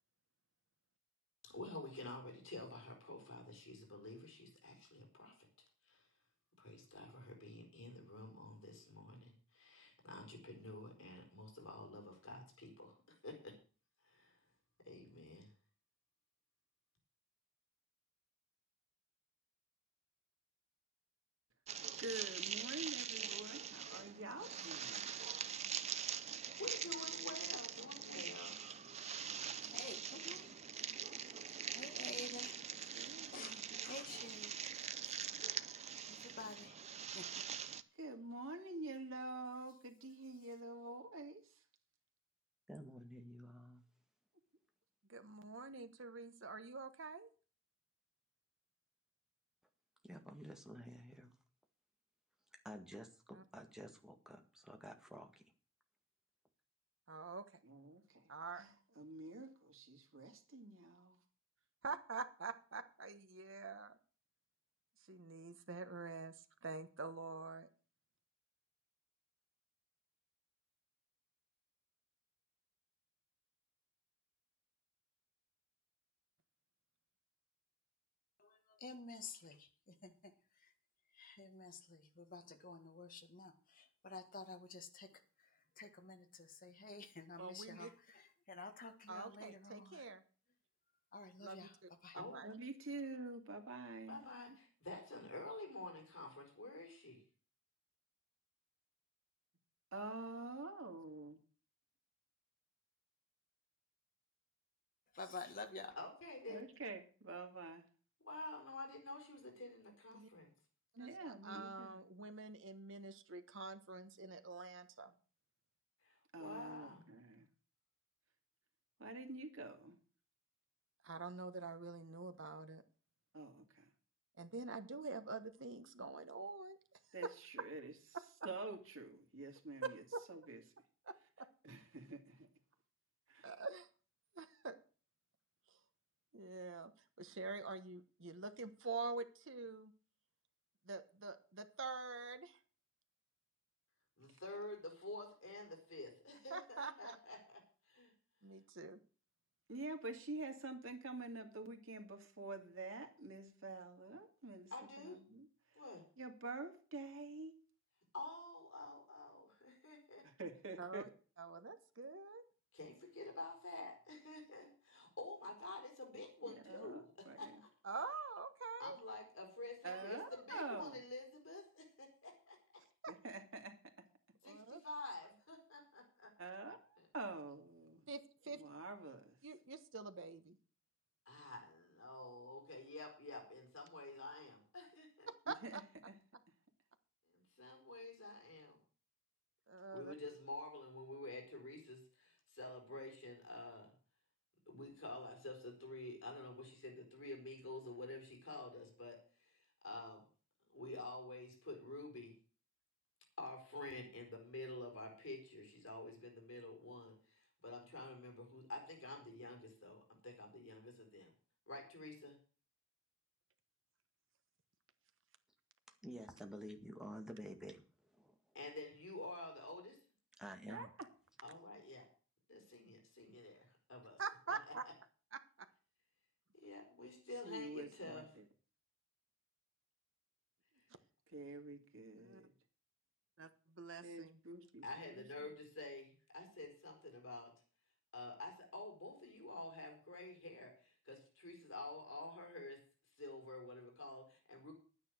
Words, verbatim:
Well, we can already tell by her profile that she's a believer. She's actually a prophet. Praise God for her being in the room on this morning. An entrepreneur and most of all, love of God's people. Amen. Good morning, everyone. How are y'all doing? We're doing well, doing well. Hey, come on. Hey, Ada. Hey, Sherry. Everybody. Good morning, Yellow. Good to hear your voice. Good morning, you all. Good morning, Teresa. Are you okay? Yep, I'm just laying here. I just I just woke up, so I got froggy. Oh, okay. Oh, okay. All right. A miracle. She's resting, y'all. Yeah. She needs that rest. Thank the Lord. Immensely. Immensely. We're about to go into worship now. But I thought I would just take take a minute to say hey, and I well, miss y'all. Need... And I'll talk to y'all okay, later. Take on. care. All right, love, love y'all. Bye-bye. Oh, love you too. Bye-bye. Bye-bye. That's an early morning conference. Where is she? Oh. Bye-bye. Love y'all. Okay, then. Okay. Bye-bye. Wow, no, I didn't know she was attending the conference. Yeah. Um, Women in Ministry Conference in Atlanta. Wow. Okay. Why didn't you go? I don't know that I really knew about it. Oh, okay. And then I do have other things going on. That's true. It is so true. Yes, ma'am. You're so busy. Yeah. But Sherry, are you you looking forward to the the the third? The third, the fourth, and the fifth. Me too. Yeah, but she has something coming up the weekend before that, Miss Fowler. I do? What? Your birthday. Oh, oh, oh. Oh, oh, well, that's good. Can't forget about that. Oh, my God, it's a big one, yeah, too. Right. Oh, okay. I'm like a Fred Said, oh. It's the big one, Elizabeth. sixty-five. Oh. fifty, fifty. Marvelous. You, you're still a baby. I know. Okay, yep, yep. In some ways, I am. In some ways, I am. Uh, we were just marveling when we were at Teresa's celebration. Uh, we call ourselves the three, I don't know what she said, the three amigos or whatever she called us, but um, we always put Ruby, our friend, in the middle of our picture. She's always been the middle one. But I'm trying to remember who, I think I'm the youngest, though. I think I'm the youngest of them. Right, Teresa? Yes, I believe you are the baby. And then you are the oldest? I am. All right, yeah. The senior, senior there of us. Yeah, we still hanging tough. Very good. That's a blessing. I had the nerve to say, I said something about, uh, I said, oh, both of you all have gray hair. Because Teresa's all, all her hair is silver, whatever it's called. And Ru-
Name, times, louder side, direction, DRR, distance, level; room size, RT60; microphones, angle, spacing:
voice 1, 1.4-5.3 5.9-6.1 6.6-13.0 13.2-13.6 14.0-14.4 14.8-15.5 26.6-28.7 92.1-92.4 94.1-97.2 106.0-106.7 108.2-110.5 116.0-116.1 116.4-117.0 144.2-147.6 147.9-148.1 154.7-155.2 155.7-156.1 158.1-160.3 162.7-167.7 168.8-172.6 174.4-176.3 181.3-185.3 187.3-188.8 189.9-193.9 194.7-199.2 199.5-199.6 199.8-200.2 200.7-202.4 203.4-211.3 211.7-212.4 218.5-220.0 221.4-222.1 222.5-224.2 224.5-224.7 226.5-228.3 234.8-237.5 238.1-242.8 243.2-244.7, left 2 dB, 80° left, 3 dB, 4.7 m, -50 dB
sound 1, 21.7-37.8, right 8 dB, 35° right, 0.7 m, -44 dB
voice 2, 22.0-25.1 32.9-33.8 38.0-41.6 57.6-58.3 58.6-61.2 92.4-94.2 99.9-101.4 106.5-107.9 111.0-112.0 116.3-117.5 119.0-120.0 123.3-123.9 127.1-127.9 128.4-130.0 130.3-130.6 131.6-132.5 133.3-133.5 149.7-154.7 155.0-155.5 156.2-157.5 160.2-161.0 166.4-167.6 169.8-171.0 173.1-173.8 176.4-178.1 178.5-179.4 185.5-185.8 186.1-186.2 220.7-221.1 227.4-228.4 231.3-232.5 234.0-234.8 235.1-235.5, right 2 dB, 85° right, 5 dB, 2.4 m, -48 dB
voice 3, 29.7-30.5 31.7-32.9 33.3-34.7 35.1-35.2 36.4-36.7 37.2-37.3 78.4-80.1 81.2-85.1 85.8-88.2 88.5-90.0 91.1-91.7 92.0-92.2 105.1-106.0, left 3 dB, 45° left, 7 dB, 1.8 m, -51 dB
voice 4, 42.7-43.8 50.0-51.3 52.6-55.4 216.0-217.8 218.1-218.4 220.4-220.9, equal, 5° right, 4 dB, 1.9 m, -52 dB
voice 5, 45.1-47.3 53.3-53.4 57.1-57.4 58.3-58.6 61.8-64.0 65.1-66.3 66.6-67.7 87.4-87.9 89.1-90.2 91.4-92.5 110.1-110.3 111.0-115.1 121.0-122.8 124.4-126.8 127.2-127.3 130.1-130.2 131.1-131.5 133.4-133.9 134.3-134.7 136.3-136.9 137.2-139.9 140.8-142.6 146.5-147.2 148.4-149.0 160.8-161.1 161.4-162.4 167.8-169.0 173.0-173.1 174.4-174.8 178.1-178.6 179.4-180.6 185.3-185.8 189.7-190.1 224.2-224.8 232.1-232.4 233.4-234.4, right 4 dB, 70° right, 11 dB, 1.3 m, -46 dB
11.5 x 9.6 x 6.5 m, 0.38 s
head